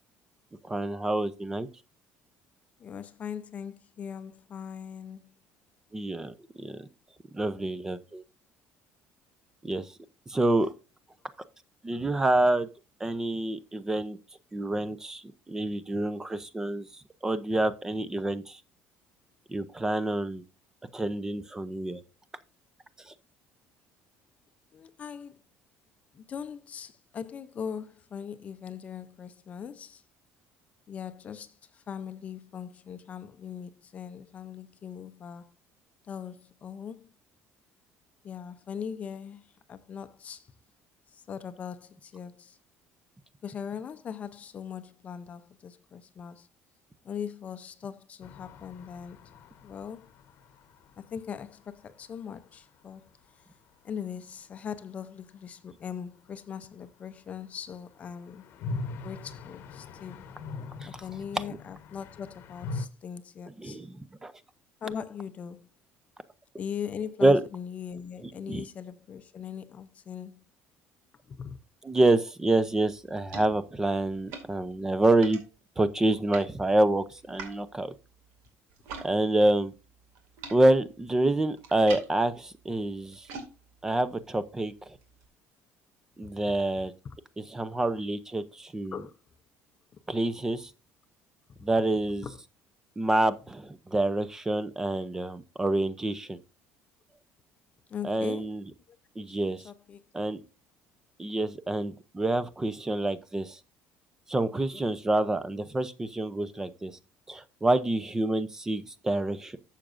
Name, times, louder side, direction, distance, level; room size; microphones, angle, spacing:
voice 1, 0.6-1.7 5.9-6.9 7.3-8.2 9.6-9.9 10.3-10.7 11.8-12.7 13.0-14.2 14.5-16.9 17.2-18.6 19.5-20.4 20.9-22.0 23.1-23.2 63.6-64.3 67.2-67.4 68.5-68.6 71.8-75.4 75.8-77.9 79.0-79.7 80.5-83.3 83.8-85.0 86.2-86.9 87.5-89.0 90.1-90.7 91.6-92.3 93.0-96.4 98.0-98.6 99.2-99.6 100.1-100.4 101.2-103.6 104.3-106.9 107.3-109.6, right 2 dB, 10° right, 0.7 m, -27 dB
voice 2, 2.8-5.3 24.7-25.4 26.1-30.0 30.9-35.5 36.0-37.1 38.2-40.5 41.1-42.6 43.4-46.5 47.0-49.3 49.6-50.1 51.0-53.1 53.8-58.5 58.9-60.3 60.8-63.8 64.8-65.7 66.6-70.4 71.3-71.6 86.2-86.3 87.8-87.9 88.9-89.2 91.6-91.7 92.2-92.4 97.9-98.5 98.9-99.0 99.6-100.0, left 7 dB, 30° left, 0.6 m, -40 dB
sound 1, 48.2-52.0 52.3-52.4 52.5-52.6 57.7-62.9, left 3 dB, 55° left, 1.0 m, -41 dB
sound 2, 72.7-79.1 79.4-85.3, right 4 dB, 80° right, 2.3 m, -48 dB
11.5 x 7.4 x 2.6 m
cardioid pair, 155°, 4 cm